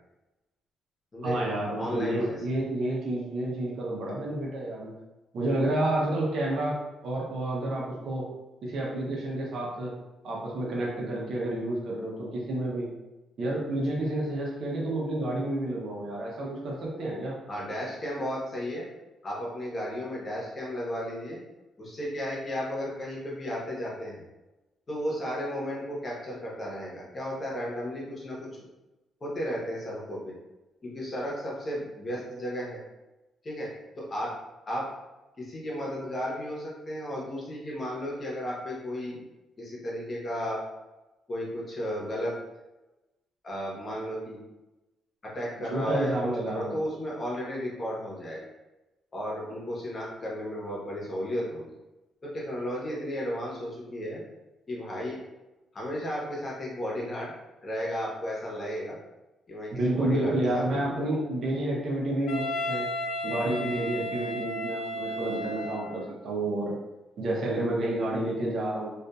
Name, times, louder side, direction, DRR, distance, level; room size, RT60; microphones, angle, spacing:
voice 1, 1.2-4.9 5.3-6.8 7.0-8.3 8.6-10.0 10.2-12.9 13.4-17.4 45.7-46.8 59.7-62.9 63.2-66.8 67.2-68.9, right 1 dB, 60° right, -4 dB, 0.8 m, -30 dB
voice 2, 1.8-2.4 17.5-18.8 19.2-21.4 21.8-24.2 24.9-28.5 29.2-30.3 30.8-32.8 33.4-33.7 34.0-34.4 34.7-34.9 35.4-39.2 39.6-40.6 41.3-42.3 43.4-44.4 45.2-46.2 46.4-48.4 49.1-51.7 52.2-54.2 54.7-55.2 55.7-57.3 57.6-59.0 59.5-61.2, equal, 35° left, -4 dB, 0.9 m, -34 dB
Wind instrument woodwind instrument, 62.3-66.1, equal, 75° left, 0.5 m, -33 dB
2.6 x 2.4 x 2.3 m, 1.0 s
cardioid pair, 90°, 0 cm